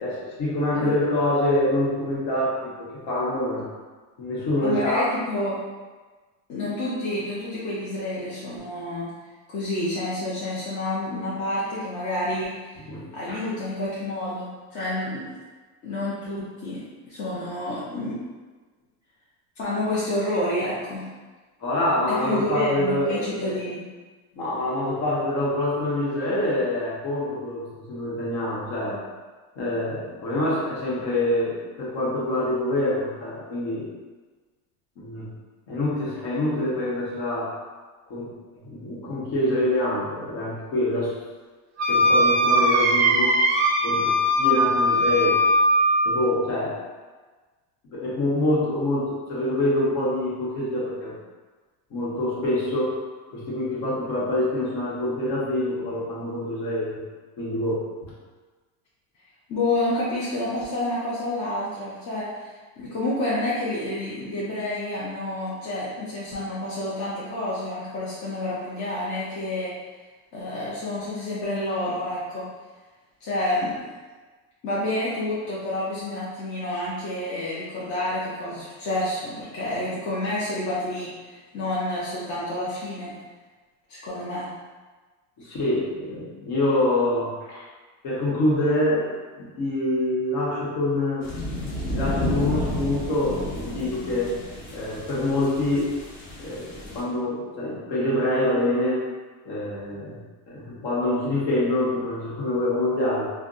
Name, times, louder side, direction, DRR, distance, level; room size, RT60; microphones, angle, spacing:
voice 1, 0.0-3.7 4.2-5.1 12.9-13.4 21.6-23.6 24.3-29.0 29.5-33.9 35.0-35.3 35.7-37.6 38.1-41.2 41.9-43.4 43.8-45.4 46.0-46.8 47.9-51.1 51.9-53.0 53.3-57.0 57.4-57.9 85.4-87.7 88.0-89.1 89.4-91.3 91.9-94.3 94.7-95.9 96.4-99.0 99.4-100.2 100.5-103.3, left 1 dB, 60° left, -6 dB, 1.3 m, -26 dB
voice 2, 4.6-5.6 6.5-9.1 9.5-12.7 13.1-15.3 15.8-18.2 19.6-21.1 22.1-23.8 59.5-69.7 70.3-72.5 73.2-73.7 74.6-83.2 83.9-84.5, left 1 dB, 40° left, -9 dB, 0.8 m, -29 dB
Wind instrument woodwind instrument, 41.8-46.2, equal, 35° right, 0.6 m, -20 dB
sound 1, 91.2-97.0, left 1 dB, 20° left, 0.5 m, -31 dB
3.4 x 2.2 x 2.5 m, 1.3 s
supercardioid pair, 125°, 48 cm